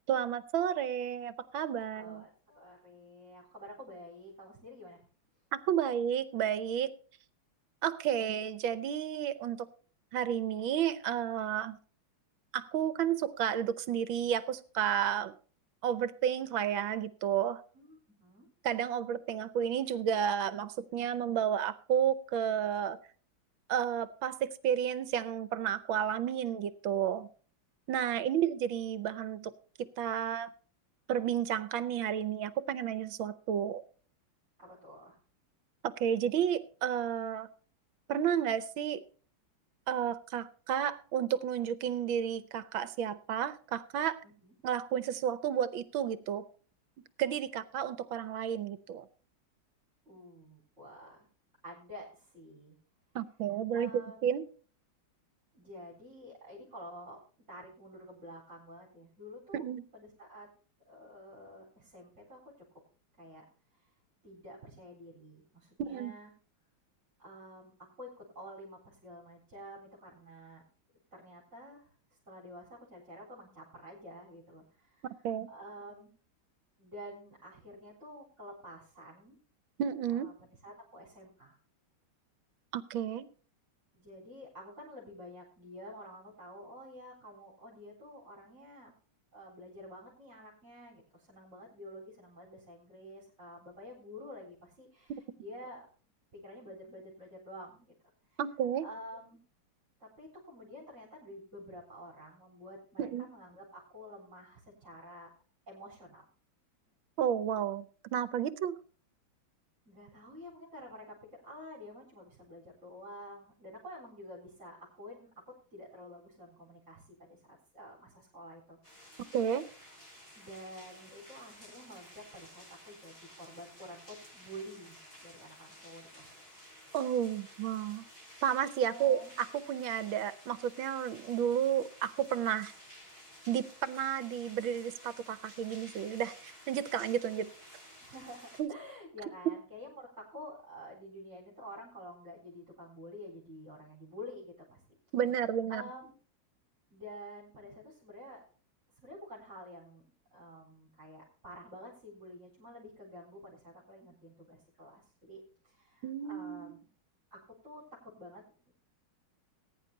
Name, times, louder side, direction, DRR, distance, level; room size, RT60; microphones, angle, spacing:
voice 1, 0.1-2.3 5.5-6.9 7.8-9.7 10.1-11.8 12.5-15.3 15.8-17.6 18.6-23.0 23.7-27.3 27.9-29.5 30.0-30.5 31.1-33.8 35.8-37.5 38.1-39.0 39.9-44.2 44.6-46.5 47.2-49.0 53.1-54.4 59.5-59.8 65.9-66.1 75.2-75.5 79.8-80.3 82.7-83.3 98.4-98.8 103.0-103.3 107.2-107.9 108.1-108.8 119.3-119.6 126.9-128.0 128.4-132.7 133.5-137.5 138.6-138.7 145.1-145.8 156.0-156.7, right 9 dB, 75° right, 14 dB, 1.5 m, -32 dB
voice 2, 1.9-5.0 17.7-18.5 34.6-35.2 44.2-44.5 50.1-51.2 51.6-52.7 53.7-54.3 55.5-57.2 57.5-59.6 59.9-60.5 60.9-62.4 63.2-63.4 63.7-63.9 64.2-66.3 67.2-67.7 68.0-70.6 71.1-75.2 75.5-76.1 76.8-79.4 80.1-80.3 80.6-81.6 83.9-88.9 89.3-95.9 96.3-97.9 98.3-98.4 98.8-99.4 100.0-105.3 105.7-106.2 109.8-115.3 115.7-119.2 120.3-125.0 125.2-126.3 128.9-129.3 138.0-144.8 145.3-146.2 146.9-148.4 148.9-150.0 150.3-156.8 157.3-158.4, equal, 35° right, -4 dB, 4.3 m, -49 dB
sound 1, 118.8-138.6, equal, 25° left, 6.3 m, -54 dB
19.5 x 9.9 x 2.8 m, 0.40 s
omnidirectional pair, 2.2 m